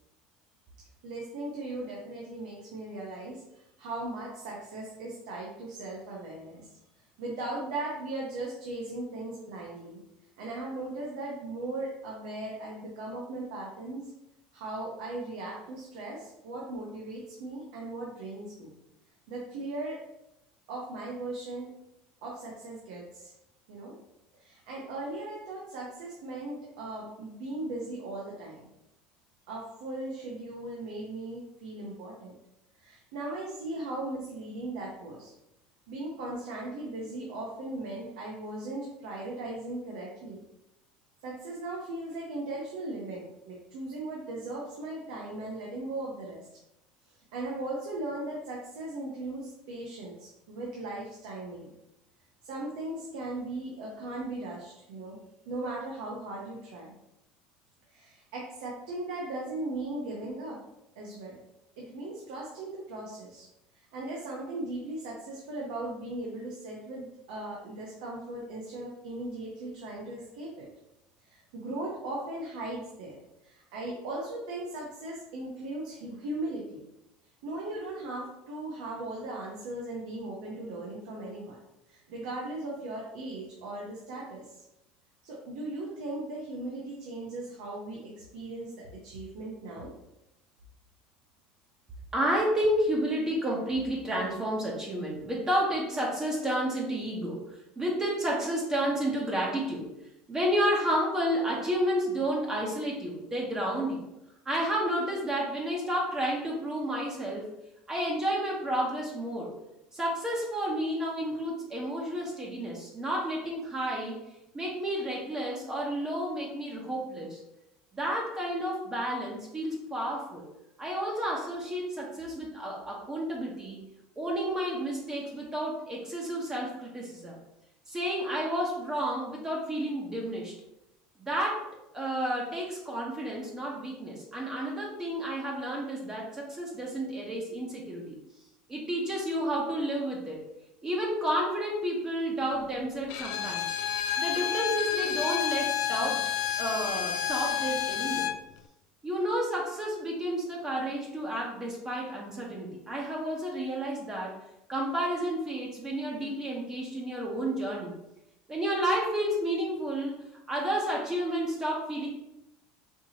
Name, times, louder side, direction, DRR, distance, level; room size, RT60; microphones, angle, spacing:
voice 1, 1.0-6.7 7.2-10.0 10.4-14.1 14.5-18.7 19.3-20.0 20.7-21.7 22.2-23.3 23.7-24.0 24.4-28.7 29.5-32.4 32.8-35.3 35.9-40.4 41.2-46.5 47.1-51.7 52.4-55.2 55.5-56.9 57.9-60.6 60.9-61.4 61.8-63.5 63.9-70.7 71.2-73.2 73.4-76.8 77.4-81.6 81.9-84.6 85.2-89.9, right 2 dB, 85° right, -3 dB, 0.9 m, -38 dB
voice 2, 92.1-99.9 100.3-104.0 104.4-107.5 107.9-109.5 109.9-114.2 114.5-117.4 117.9-120.5 120.8-123.8 124.2-127.4 127.9-130.5 131.2-131.6 131.9-138.2 138.7-140.4 140.8-143.6 144.2-146.2 146.6-148.3 149.0-154.3 154.7-157.9 158.5-160.2 160.5-162.1, equal, 20° right, -3 dB, 0.8 m, -31 dB
Bowed string instrument, 143.1-148.4, left 9 dB, 75° left, 0.3 m, -30 dB
4.5 x 2.9 x 2.8 m, 0.88 s
cardioid pair, 135°, 3 cm